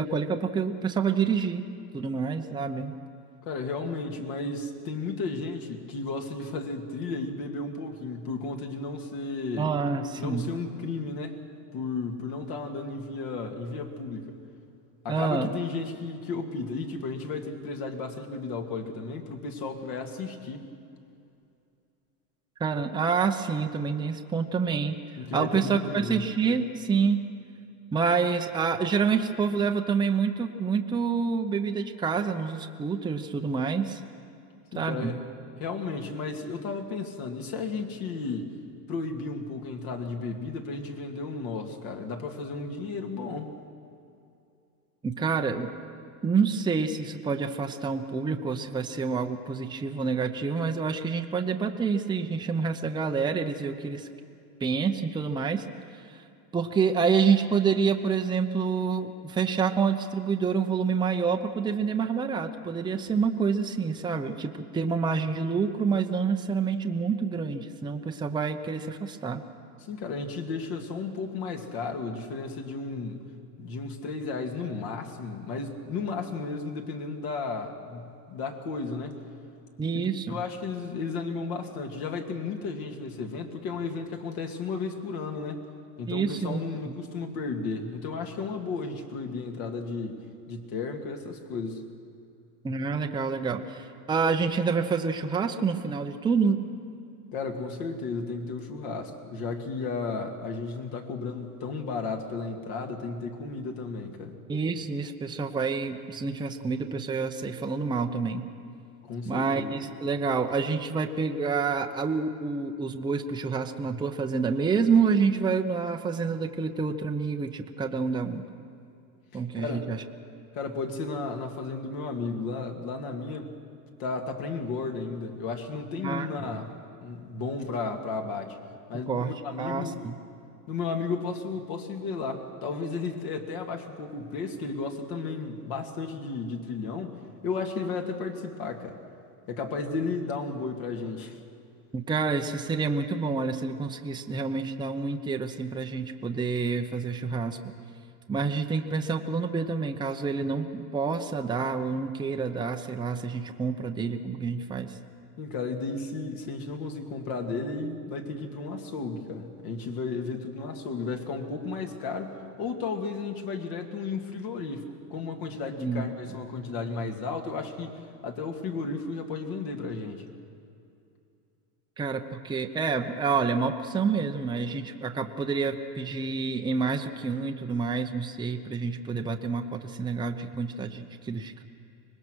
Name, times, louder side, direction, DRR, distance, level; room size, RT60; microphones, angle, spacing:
voice 1, 0.0-1.7 1.9-2.9 9.6-10.5 15.1-15.5 22.6-25.0 25.3-27.2 27.9-34.0 34.7-35.2 45.0-45.7 46.2-54.1 54.6-55.6 56.1-56.2 56.5-69.4 79.8-80.4 86.1-86.9 92.6-96.6 104.5-108.5 109.2-118.4 119.3-120.0 126.0-126.3 126.5-126.6 129.1-129.3 129.6-130.1 141.9-147.6 148.3-155.0 165.8-166.1 172.0-181.6, right 5 dB, 10° right, 5 dB, 0.8 m, -28 dB
voice 2, 3.4-9.7 10.2-11.4 11.7-14.3 15.0-20.7 25.2-26.3 34.7-35.2 35.6-38.6 38.9-43.5 69.9-73.2 73.6-79.2 79.9-85.6 86.0-90.2 90.5-91.8 97.3-104.4 109.0-109.7 119.3-119.9 120.6-123.5 124.0-126.7 127.0-128.6 128.9-130.1 130.7-137.2 137.4-139.0 139.5-141.4 155.4-170.2, left 4 dB, 50° left, 3 dB, 2.2 m, -34 dB
24.5 x 20.0 x 6.3 m, 2.5 s
supercardioid pair, 125°, 48 cm